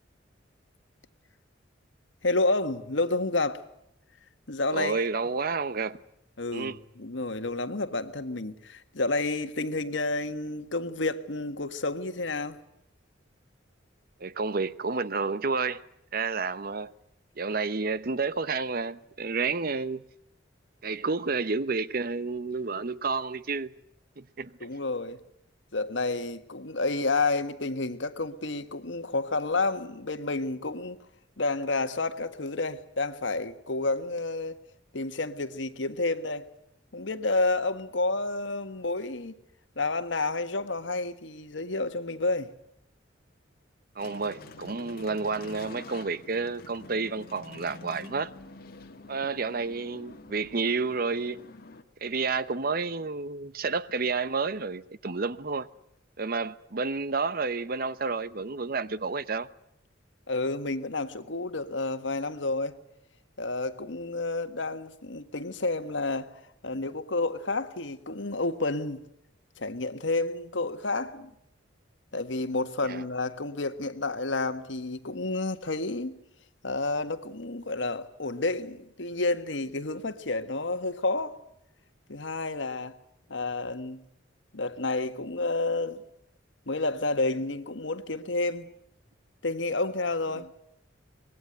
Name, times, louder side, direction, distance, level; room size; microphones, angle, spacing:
voice 1, 2.2-3.6 4.5-5.0 6.4-12.6 24.6-25.2 25.7-31.0 31.4-34.6 34.9-36.5 36.9-39.4 39.8-42.5 60.3-62.8 63.4-69.0 69.6-71.3 72.1-76.2 76.6-81.4 82.1-82.9 83.3-84.0 84.5-86.0 86.7-88.7 89.4-90.5, left 2 dB, 75° left, 1.6 m, -30 dB
voice 2, 4.7-6.0 6.5-6.8 14.2-15.8 16.1-16.9 17.4-20.0 20.8-23.7 24.2-24.5 44.0-48.3 49.1-51.4 52.0-55.7 56.2-59.5 72.8-73.0 90.3-90.5, right 4 dB, 50° right, 0.8 m, -30 dB
sound 1, 44.0-51.8, left 3 dB, 55° left, 2.0 m, -47 dB
24.5 x 20.5 x 8.0 m
head